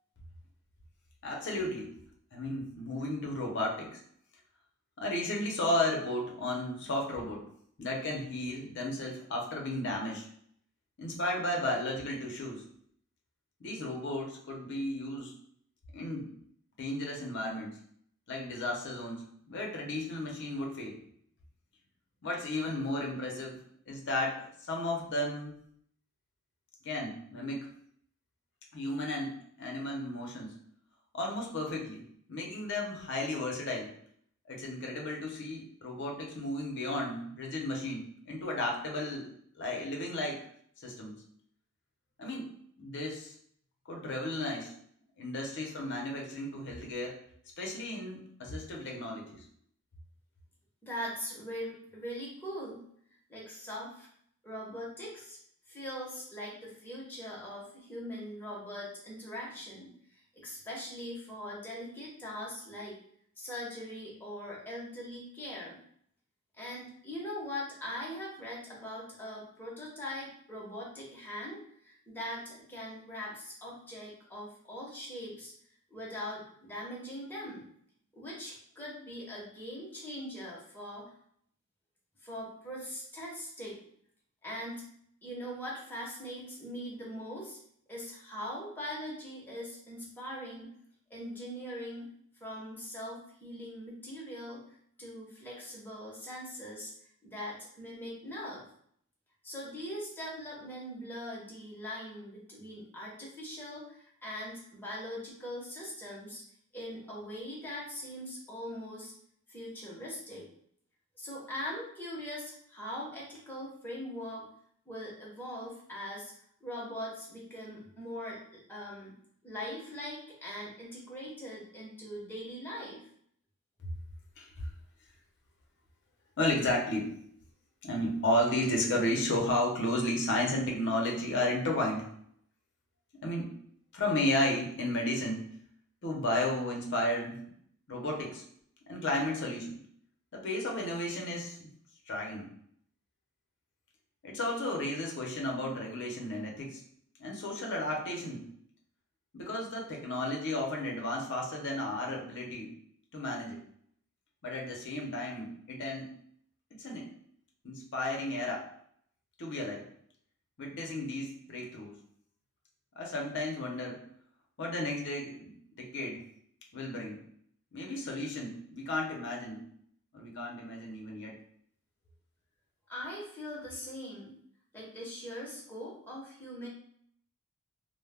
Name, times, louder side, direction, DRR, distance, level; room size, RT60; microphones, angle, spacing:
voice 1, 1.2-2.0 2.3-4.0 5.0-7.5 7.8-10.3 11.0-12.6 13.6-15.3 15.9-16.3 16.8-17.7 18.3-21.0 22.2-23.6 23.9-25.6 26.8-27.7 28.7-30.5 31.1-32.0 32.3-33.9 34.5-39.3 39.6-40.4 40.8-41.2 42.2-42.5 42.8-43.3 43.9-44.7 45.2-47.2 47.6-49.4 124.4-124.5 126.4-127.2 127.8-132.1 133.2-133.5 133.9-135.4 136.0-137.4 137.9-138.4 138.9-139.8 140.3-141.7 142.1-142.5 144.2-146.8 147.2-148.4 149.3-152.7 153.1-153.6 154.4-156.1 156.7-157.1 157.6-158.6 159.4-159.8 160.6-162.0 163.0-164.0 164.6-166.2 166.7-167.2 167.7-169.6 170.1-171.3, left 1 dB, 55° left, 0 dB, 0.6 m, -33 dB
voice 2, 50.8-52.8 53.3-54.1 54.4-55.4 55.7-59.9 60.4-63.0 63.4-65.8 66.6-71.6 71.8-75.5 75.9-77.7 78.1-81.1 82.2-83.8 84.4-84.8 85.2-87.6 87.9-90.7 91.1-92.1 92.4-94.6 95.0-96.9 97.2-98.6 99.4-106.4 106.7-109.1 109.5-110.5 111.2-114.5 114.9-116.3 116.6-119.2 119.4-123.1 172.9-174.3 174.7-176.7, equal, 10° left, -5 dB, 0.7 m, -41 dB
2.2 x 2.0 x 3.3 m, 0.65 s
head